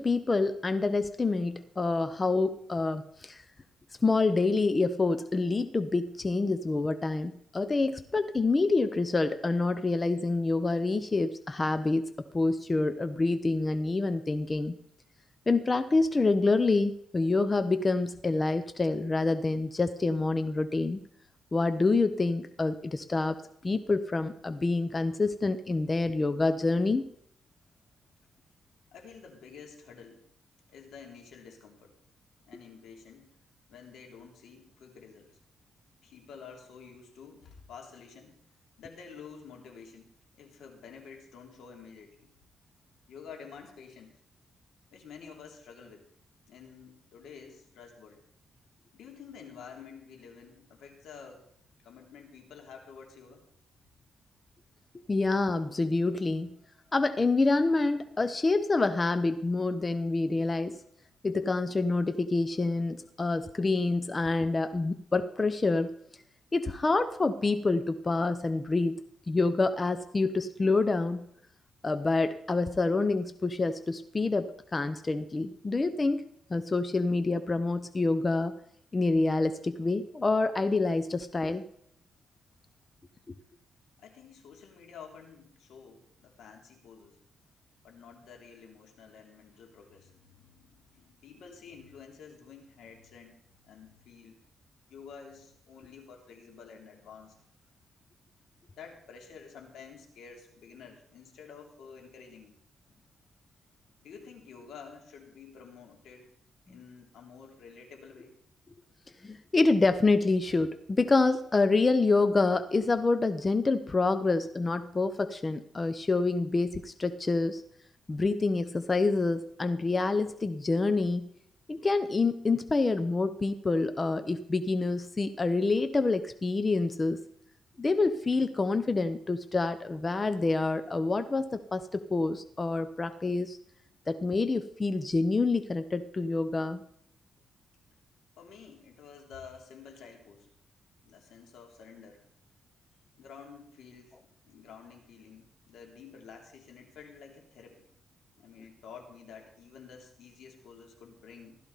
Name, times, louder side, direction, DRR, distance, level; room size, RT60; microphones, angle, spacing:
voice 1, 0.0-3.4 4.0-12.0 12.3-14.7 15.5-21.0 21.5-23.4 23.6-27.0 55.1-56.5 56.9-60.8 61.2-65.9 66.5-68.9 69.3-71.2 71.8-78.5 78.9-81.6 109.2-117.6 118.1-121.3 121.7-127.2 127.8-133.6 134.1-136.8, left 3 dB, 30° left, 10 dB, 0.8 m, -27 dB
voice 2, 28.9-30.2 30.7-32.0 32.5-33.4 33.7-35.4 36.0-38.4 38.8-42.3 43.1-44.1 44.9-46.1 46.5-48.2 48.9-51.5 51.8-53.5 84.0-87.2 87.8-94.5 94.9-97.3 98.7-102.5 104.0-106.3 106.7-108.4 133.9-134.0 138.4-140.5 141.0-142.2 143.2-147.9 148.4-151.6, left 6 dB, 80° left, 2 dB, 3.2 m, -50 dB
16.0 x 13.0 x 4.2 m, 0.68 s
cardioid pair, 90°, 0 cm